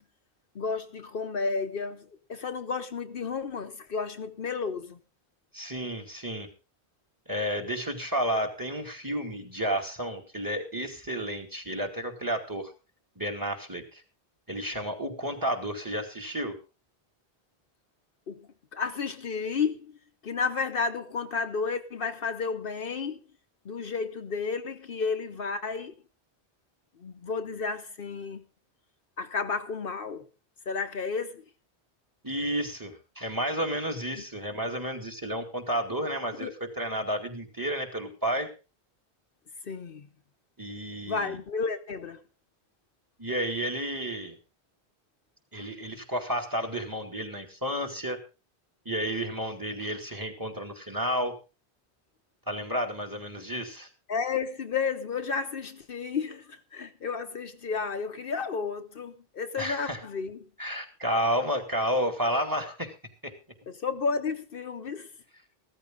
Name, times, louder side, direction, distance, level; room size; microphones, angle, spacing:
voice 1, 0.5-5.0 18.3-19.9 20.2-23.2 23.6-25.9 27.0-28.4 29.2-30.3 30.7-31.4 34.1-34.2 36.4-36.5 39.6-40.1 41.0-42.2 54.1-60.5 63.7-65.1, left 5 dB, 65° left, 1.0 m, -32 dB
voice 2, 5.5-6.5 7.3-12.7 13.2-14.0 14.5-16.5 32.2-38.5 40.6-41.4 43.2-44.4 45.5-48.2 48.9-51.3 52.5-53.9 59.6-60.0 60.6-62.9 63.2-63.3, equal, 20° right, 2.4 m, -31 dB
15.5 x 13.5 x 3.8 m
omnidirectional pair, 1.0 m